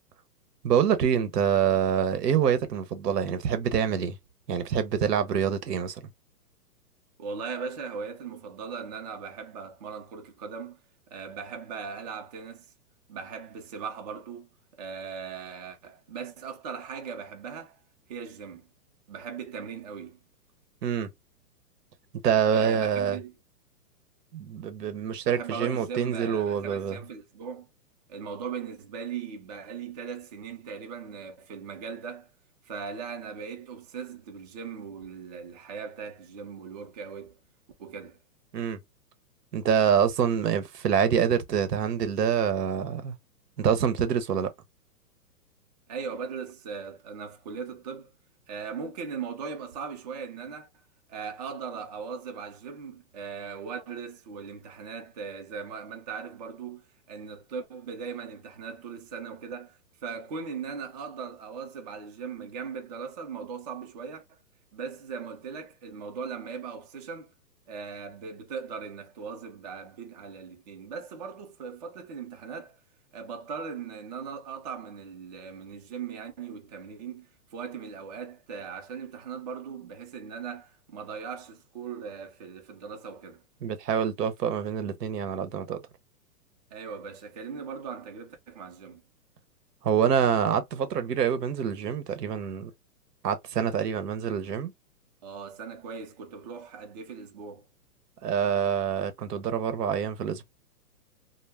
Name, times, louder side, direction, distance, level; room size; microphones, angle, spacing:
voice 1, 0.6-4.2 4.5-6.0 20.8-21.1 22.2-23.2 24.3-27.0 38.5-38.8 39.5-43.1 43.6-44.5 83.6-85.8 89.8-92.7 93.2-94.7 98.2-100.4, right 8 dB, 85° right, 0.8 m, -26 dB
voice 2, 7.2-10.8 11.1-12.7 13.1-17.8 18.1-18.7 19.1-20.2 22.5-23.3 25.2-27.7 28.1-32.3 32.6-37.4 37.8-38.2 45.9-48.1 48.5-50.7 51.1-64.4 64.7-67.3 67.7-72.8 73.1-83.4 86.7-89.0 95.2-97.7, right 6 dB, 30° right, 0.4 m, -39 dB
2.2 x 2.0 x 3.3 m
hypercardioid pair, 140°, 47 cm